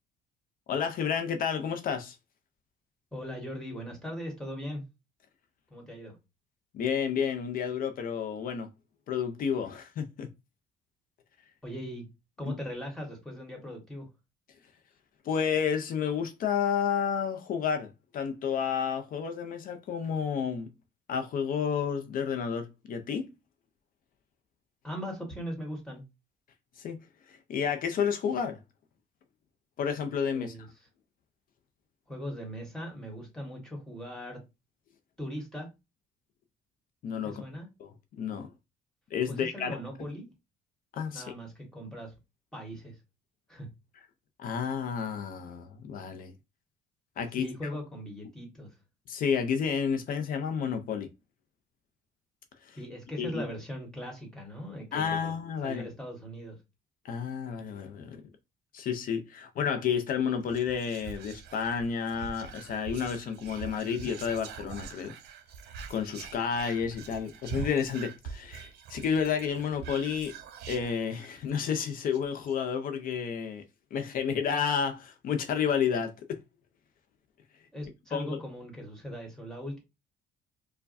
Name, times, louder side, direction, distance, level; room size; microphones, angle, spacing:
voice 1, 0.7-2.2 6.7-8.7 9.1-10.3 12.4-12.5 15.2-20.7 21.1-23.3 26.8-27.0 27.3-28.6 29.8-30.7 37.0-37.4 37.8-38.5 39.1-39.8 40.9-41.3 44.4-46.3 47.2-47.7 49.1-51.1 52.6-52.8 53.2-53.4 54.9-55.9 57.0-58.2 58.7-65.1 65.9-70.3 70.7-73.6 73.9-76.4 78.1-78.3, left 7 dB, 55° left, 0.6 m, -31 dB
voice 2, 3.1-4.8 5.7-6.1 11.6-12.0 12.4-14.1 24.8-26.0 30.3-30.7 32.1-34.4 35.2-35.7 37.2-37.7 39.3-40.3 41.1-42.1 42.5-43.0 43.5-43.7 47.4-48.7 52.8-55.3 55.6-56.6 77.7-79.8, equal, 5° left, 1.5 m, -39 dB
Whispering, 60.4-71.5 71.8-71.9 72.1-72.5, right 7 dB, 80° right, 0.6 m, -44 dB
4.5 x 2.2 x 2.6 m
cardioid pair, 110°, 17 cm